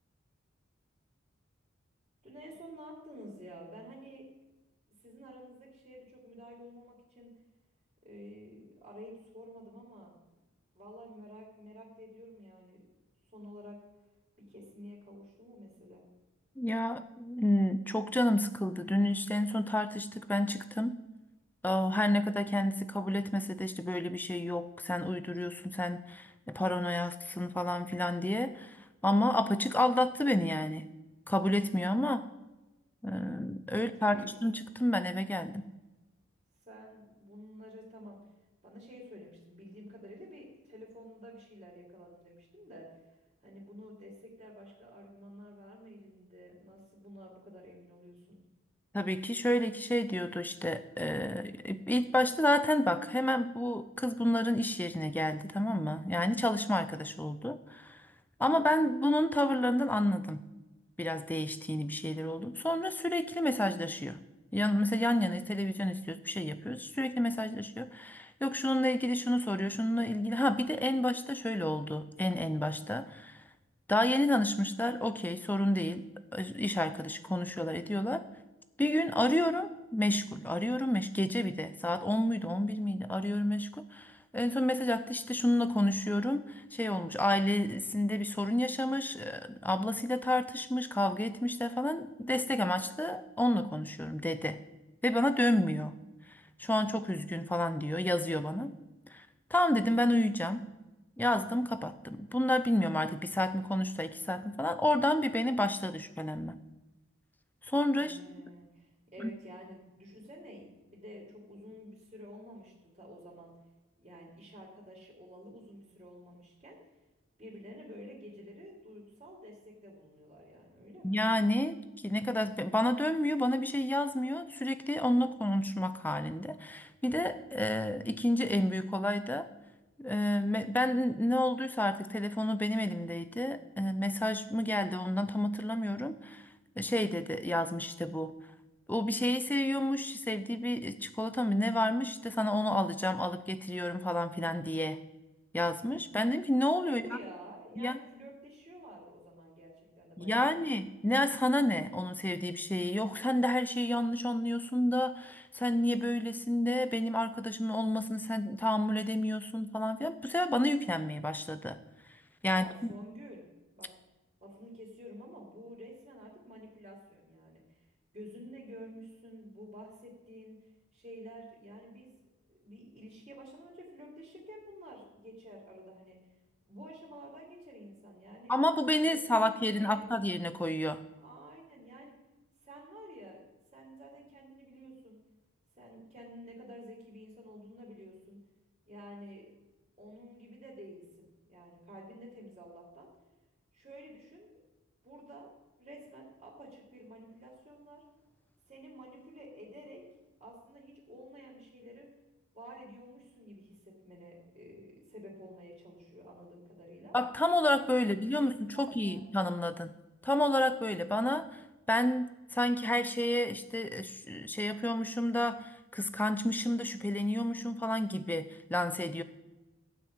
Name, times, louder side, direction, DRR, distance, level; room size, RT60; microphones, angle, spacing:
voice 1, 2.2-4.3 5.0-7.3 8.0-10.2 10.7-12.9 13.3-13.8 14.5-16.0 33.7-34.3 36.6-38.2 38.6-43.0 43.4-48.4 58.4-58.8 108.0-113.5 114.0-116.8 117.4-121.2 146.9-150.7 162.4-163.5 163.7-163.9 164.4-167.8 168.1-170.6 170.9-172.1 172.5-176.2 176.7-178.5 179.0-180.1 181.1-182.1 182.6-183.4 183.7-185.2 185.8-188.4 188.9-189.5 190.0-193.1 193.7-194.5 195.0-198.0 198.7-200.0 200.4-202.1 202.5-207.2 208.1-209.2, equal, 30° right, -2 dB, 3.2 m, -50 dB
voice 2, 16.6-21.0 21.6-28.8 29.0-30.8 31.3-32.3 33.0-35.7 48.9-58.0 58.4-60.5 61.0-64.2 64.5-73.4 73.9-76.1 76.3-78.2 78.8-94.6 95.0-96.0 96.3-98.8 99.1-99.3 99.5-100.7 101.2-106.6 107.6-108.2 109.2-109.3 121.0-129.5 130.0-136.4 136.8-138.3 138.9-145.0 145.5-147.0 147.8-148.0 150.2-161.8 162.4-162.7 178.5-181.0 207.1-209.9 210.2-211.6 211.9-219.2, left 1 dB, 10° left, 12 dB, 0.6 m, -30 dB
15.5 x 6.0 x 8.7 m, 1.1 s
head